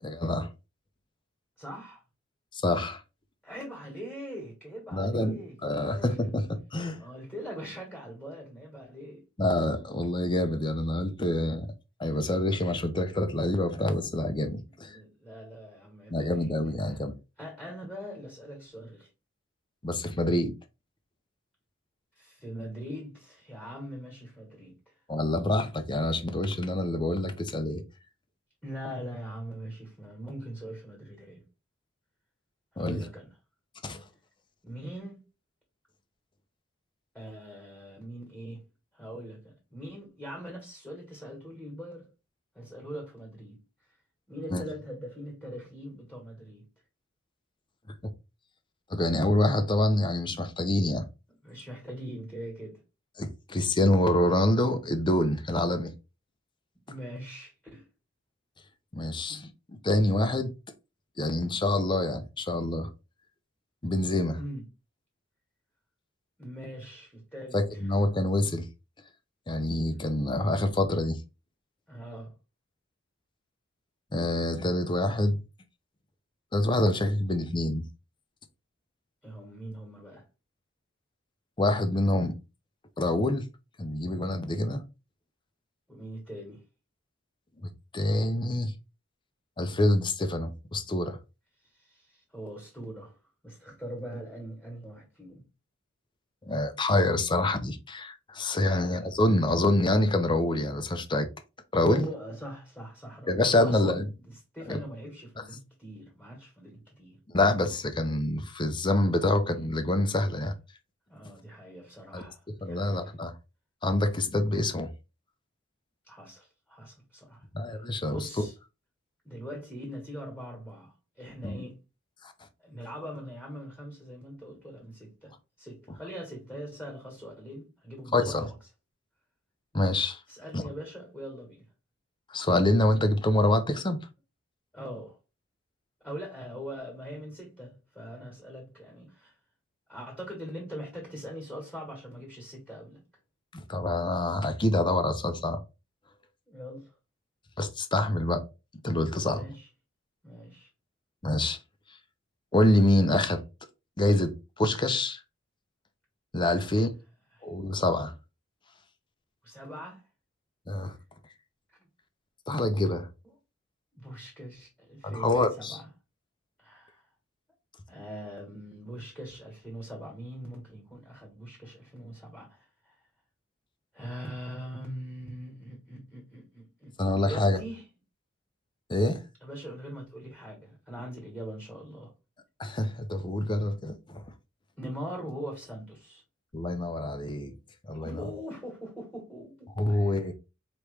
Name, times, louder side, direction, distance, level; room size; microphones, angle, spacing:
voice 1, 0.0-0.5 2.5-3.0 4.9-7.0 9.4-11.7 12.0-15.0 16.1-17.1 19.8-20.5 25.1-27.8 32.8-33.0 33.8-34.0 44.5-44.6 48.9-51.1 53.2-55.9 58.9-59.5 59.8-60.5 61.2-62.9 63.8-64.4 67.5-68.7 69.5-71.2 74.1-75.4 76.5-77.9 81.6-82.3 83.0-83.4 83.8-84.8 87.9-88.7 89.6-91.2 96.5-101.3 101.7-102.1 103.3-104.1 104.7-104.8 107.3-110.5 112.1-112.2 112.6-113.3 113.8-114.9 117.5-118.4 121.4-121.6 128.1-128.5 129.7-130.2 130.5-130.6 132.3-134.0 143.5-145.6 147.6-148.4 148.8-149.4 151.2-151.6 152.5-153.4 154.0-155.2 156.3-156.9 157.4-158.1 160.7-160.9 162.5-163.1 165.2-165.8 177.0-177.6 178.9-179.2 182.6-184.2 186.5-187.5 187.9-188.1 189.8-190.3, left 1 dB, 20° left, 0.5 m, -26 dB
voice 2, 1.6-2.0 3.4-6.3 7.0-9.2 12.0-12.1 14.8-16.5 16.8-17.0 17.4-19.1 22.1-24.7 28.6-31.4 32.7-33.3 34.6-35.2 37.1-38.6 38.9-42.1 42.5-43.6 44.3-46.6 51.4-52.8 56.9-57.9 64.4-64.7 66.4-67.8 71.9-72.3 79.2-80.2 85.9-86.6 91.7-93.2 93.4-95.5 98.7-99.1 101.9-107.2 111.1-113.1 116.0-118.5 119.2-121.8 122.6-128.5 130.3-131.7 134.7-135.2 136.0-139.3 139.9-143.0 146.5-146.9 149.2-149.7 150.2-150.7 156.5-156.8 157.3-157.5 159.4-160.0 163.2-163.3 163.9-165.9 166.6-167.1 167.9-173.0 173.9-177.9 179.4-182.1 184.8-186.2 188.0-190.3, equal, 5° left, 1.5 m, -42 dB
4.7 x 3.0 x 3.3 m
head